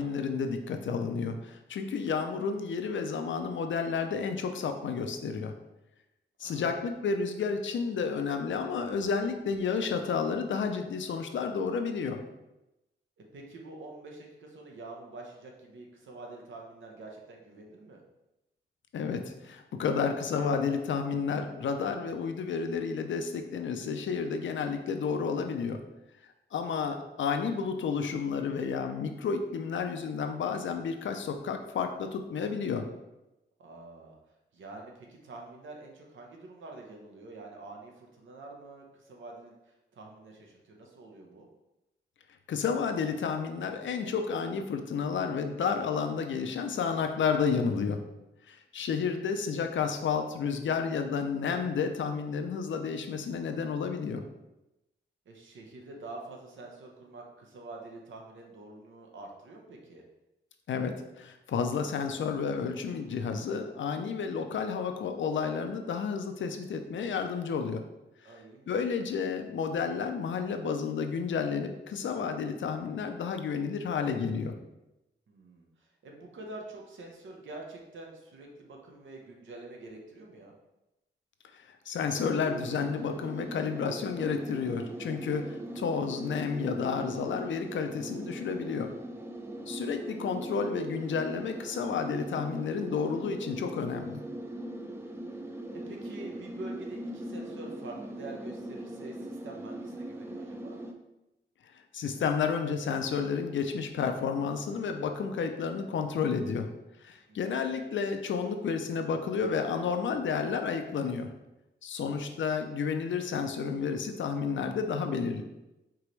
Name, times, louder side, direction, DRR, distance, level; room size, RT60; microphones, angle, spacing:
voice 1, 0.0-5.5 6.4-12.2 18.9-25.8 26.5-32.8 42.5-48.0 48.5-54.2 60.7-67.8 68.7-74.5 81.5-88.9 89.7-94.2 101.9-106.7 107.0-111.3 111.8-115.4, left 6 dB, 75° left, 6 dB, 0.5 m, -31 dB
voice 2, 1.8-2.1 6.4-6.9 13.2-18.0 33.6-34.2 34.5-41.5 48.8-48.9 55.3-60.0 68.2-68.7 75.3-80.6 89.8-90.2 95.7-100.8 107.3-107.7 112.0-112.3, right 2 dB, 80° right, 0 dB, 0.8 m, -47 dB
sound 1, 82.1-100.9, right 1 dB, 10° right, 0.4 m, -40 dB
4.7 x 2.9 x 3.1 m, 0.95 s
cardioid pair, 90°, 20 cm